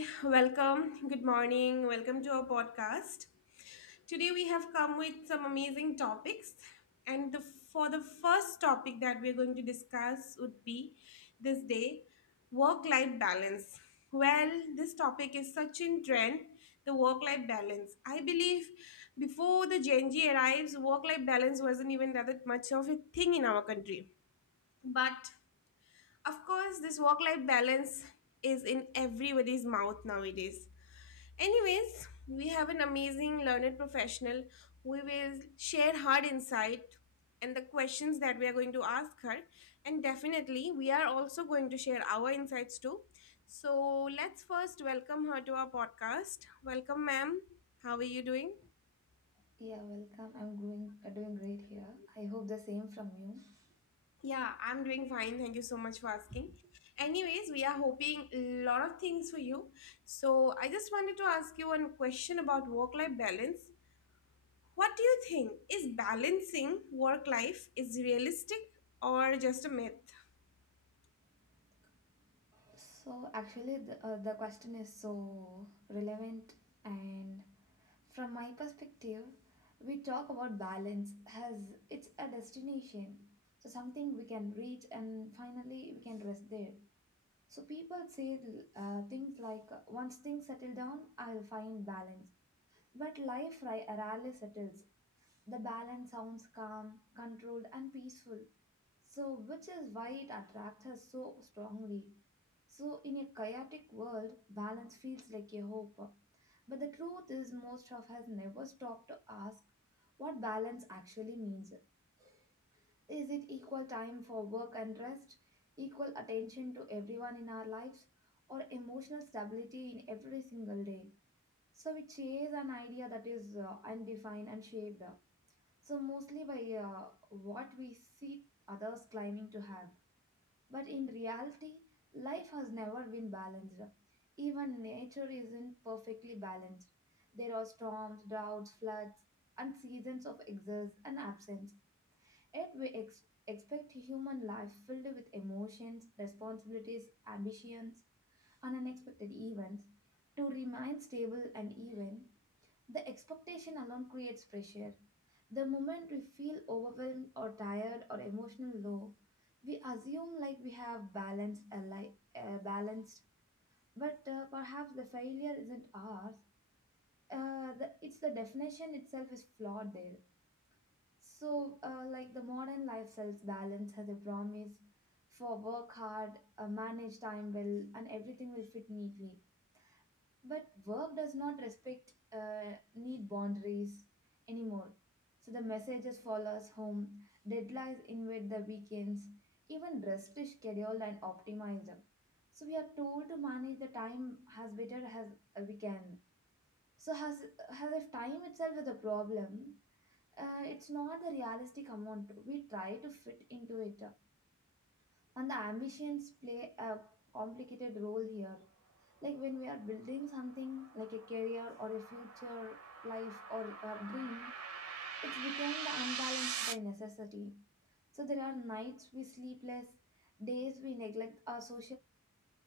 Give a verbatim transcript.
welcome. Good morning. Welcome to our podcast. Today we have come with some amazing topics, and the, for the first topic that we're going to discuss would be this day work-life balance. Well, this topic is such in trend. The work-life balance. I believe before the Gen Z arrives, work-life balance wasn't even that much of a thing in our country. But of course, this work-life balance is in everybody's mouth nowadays. Anyways, we have an amazing learned professional who will share her insight and the questions that we are going to ask her. And definitely, we are also going to share our insights too. So let's first welcome her to our podcast. Welcome, ma'am. How are you doing? Yeah, welcome. I'm doing uh, doing great here. I hope the same from you. Yeah, I'm doing fine. Thank you so much for asking. Anyways, we are hoping a lot of things for you. So, I just wanted to ask you one question about work life balance. What do you think? Is balancing work life is realistic or just a myth? So actually, the, uh, the question is so relevant, and from my perspective, we talk about balance as it's a destination, so something we can reach and finally we can rest there. So people say uh, things like, "Once things settle down, I'll find balance," but life ri- rarely settles. The balance sounds calm, controlled, and peaceful. So, which is why it attracts us so strongly. So, in a chaotic world, balance feels like a hope. But the truth is, most of us never stop to ask what balance actually means. Is it equal time for work and rest, equal attention to everyone in our lives, or emotional stability in every single day? So, we chase an idea that is uh, undefined and shaped. So mostly by uh, what we see others claiming to have. But in reality, life has never been balanced. Even nature isn't perfectly balanced. There are storms, droughts, floods, and seasons of excess and absence. Yet we ex- expect human life filled with emotions, responsibilities, ambitions, and unexpected events to remain stable and even. The expectation alone creates pressure. The moment we feel overwhelmed or tired or emotional low, we assume like we have balanced a life, uh, balanced, but uh, perhaps the failure isn't ours. Uh, the, it's the definition itself is flawed there. So, uh, like the modern life sells balance as a promise for work hard, uh, manage time well, and everything will fit neatly. But work does not respect uh, need boundaries anymore. So the messages follow us home, deadlines invade the weekends, even rest is scheduled and optimized. So we are told to manage the time as better as we can. So as, as if time itself is a problem, uh, it's not the realistic amount we try to fit into it. And the ambitions play a complicated role here. Like when we are building something like a career or a future life or a dream, it's become the unbalanced by necessity. So there are nights we sleep less, days we neglect our social.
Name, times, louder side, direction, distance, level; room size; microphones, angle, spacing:
voice 1, 0.0-3.2 3.7-6.7 7.1-10.9 11.4-12.0 12.5-13.6 14.1-16.6 16.9-24.0 24.8-25.3 26.2-28.1 28.4-30.6 31.4-34.5 34.8-36.9 37.4-39.4 39.8-43.0 43.6-46.3 46.6-47.4 47.8-48.6 54.2-56.5 57.0-63.6 64.8-68.7 69.0-70.0, left 7 dB, 60° left, 0.4 m, -34 dB
voice 2, 49.6-53.6 56.3-56.6 72.5-77.5 77.8-83.3 83.6-86.9 87.5-92.3 92.9-94.9 95.5-98.5 99.1-102.2 102.7-106.2 106.7-109.6 110.2-111.8 112.2-112.4 113.1-115.4 115.8-118.0 118.5-121.2 121.8-125.2 125.9-129.9 130.7-131.9 132.1-133.9 134.4-136.8 137.3-139.2 139.6-141.8 142.2-143.2 143.5-148.0 148.6-150.0 150.4-152.3 152.9-155.0 155.5-159.1 159.6-163.2 164.0-166.4 167.3-170.2 171.3-174.9 175.3-179.4 179.9-180.0 180.4-182.0 182.3-184.0 184.5-185.0 185.4-189.4 189.7-192.0 192.6-196.2 197.0-199.8 200.4-204.2 205.4-208.7 209.2-214.5 215.2-217.6 218.1-219.9 220.4-221.9, left 1 dB, 15° right, 0.8 m, -43 dB
sound 1, 209.9-216.7, right 7 dB, 90° right, 0.6 m, -43 dB
3.0 x 2.6 x 2.3 m
head